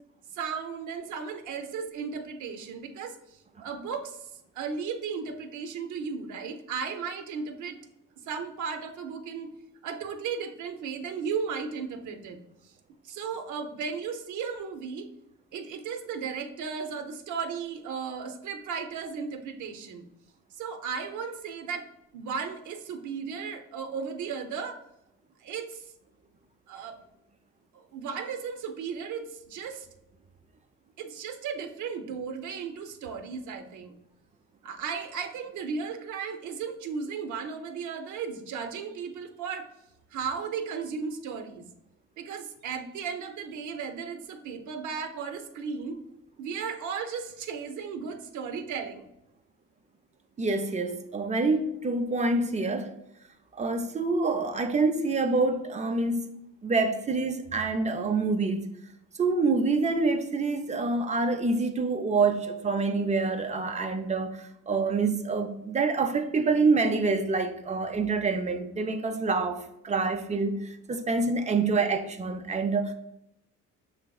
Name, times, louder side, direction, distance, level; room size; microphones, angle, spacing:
voice 1, 0.3-4.3 4.5-7.8 8.3-9.5 9.8-12.4 13.0-15.1 15.5-20.1 20.6-21.9 22.1-24.8 25.4-25.8 26.7-27.0 27.7-29.9 31.0-33.9 34.6-39.7 40.1-41.6 42.2-46.0 46.4-49.1, right 6 dB, 65° right, 0.7 m, -35 dB
voice 2, 50.4-52.9 53.5-56.3 56.6-58.7 59.2-72.9, right 3 dB, 20° right, 0.4 m, -26 dB
5.4 x 3.3 x 2.3 m
cardioid pair, 100°, 32 cm